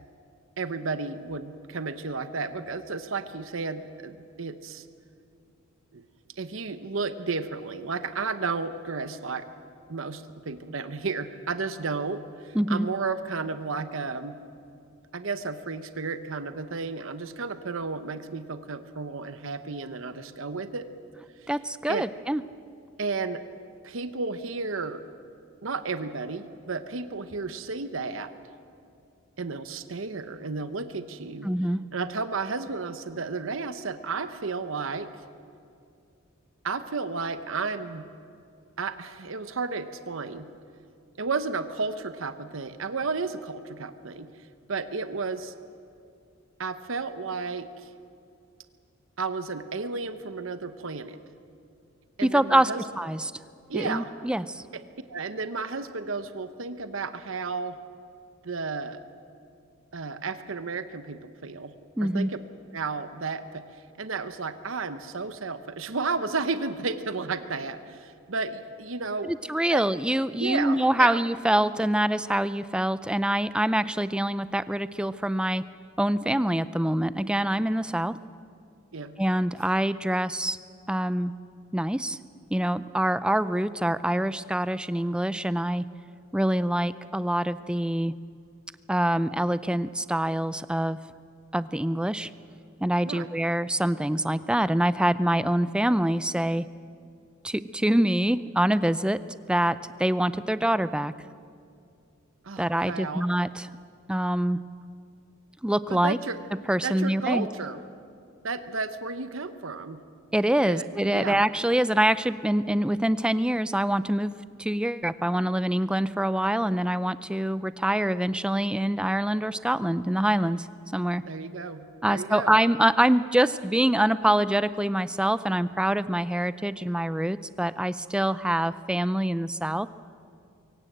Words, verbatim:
everybody would come at you like that, because it's like you said, it's, if you look differently, like I don't dress like most of the people down here. I just don't. Mm-hmm. I'm more of kind of like a, I guess a free spirit kind of a thing. I just kind of put on what makes me feel comfortable and happy, and then I just go with it. That's good, and, yeah. And people here, not everybody, but people here see that, and they'll stare and they'll look at you. Mm-hmm. And I told my husband, I said the other day, I said, I feel like, I feel like I'm, I, it was hard to explain. It wasn't a culture type of thing. Well, it is a culture type of thing, but it was, I felt like I was an alien from another planet. And you felt ostracized. Husband, yeah. Yes. And then my husband goes, well, think about how the uh, African-American people feel, or mm-hmm. think about how that, and that was like, I'm so selfish. Why was I even thinking like that? But, you know. But it's real. You you yeah. know how you felt, and that is how you felt. And I, I'm actually dealing with that ridicule from my own family at the moment. Again, I'm in the South. Yeah. And I dress um, nice. You know, our, our roots are Irish, Scottish, and English, and I really like a lot of the um, elegant styles of of the English. And I do wear some things like that. And I've had my own family say to to me on a visit that they wanted their daughter back. Oh, that I wow. did not um, look but like your, the person they raised. That that's where you come from. It is. It, yeah. it actually is. And I actually, in, in within ten years, I want to move to Europe. I want to live in England for a while, and then I want to retire eventually in Ireland or Scotland, in the Highlands somewhere. There you go. There uh, you so go. I'm I'm just being unapologetically myself, and I'm proud of my heritage and my roots. But I still have family in the South,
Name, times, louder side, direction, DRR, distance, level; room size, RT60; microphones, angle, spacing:
voice 1, 0.6-4.8 5.9-6.0 6.4-9.5 9.9-14.4 15.1-20.9 21.9-22.1 23.0-23.4 23.8-25.0 25.6-28.3 29.4-31.5 31.9-35.1 36.6-38.0 38.8-40.5 41.2-44.3 44.7-45.5 46.6-47.9 49.2-51.2 52.2-52.8 53.7-54.1 54.7-54.8 55.1-57.8 58.4-59.0 59.9-61.7 62.0-62.4 62.7-63.6 64.0-69.3 69.7-69.8 70.4-71.2 78.9-79.1 93.0-93.3 102.4-103.3 105.9-106.4 106.8-107.8 108.4-110.0 110.7-110.9 111.1-111.4 121.2-122.6, right 4 dB, 70° right, 11 dB, 0.9 m, -32 dB
voice 2, 12.5-12.9 21.5-22.4 31.4-31.8 52.2-52.7 53.0-53.3 53.7-54.6 62.0-62.3 69.2-75.6 76.0-78.2 79.2-80.6 80.9-81.3 81.7-82.2 82.5-85.8 86.3-88.1 88.9-91.0 91.5-92.3 92.8-96.7 97.4-99.2 99.5-101.1 102.6-103.7 104.1-104.6 105.6-106.2 106.7-107.5 110.3-114.3 114.6-120.7 120.9-121.2 122.0-129.9, right 1 dB, 5° right, 15 dB, 0.4 m, -25 dB
23.0 x 17.5 x 8.0 m, 2.4 s
head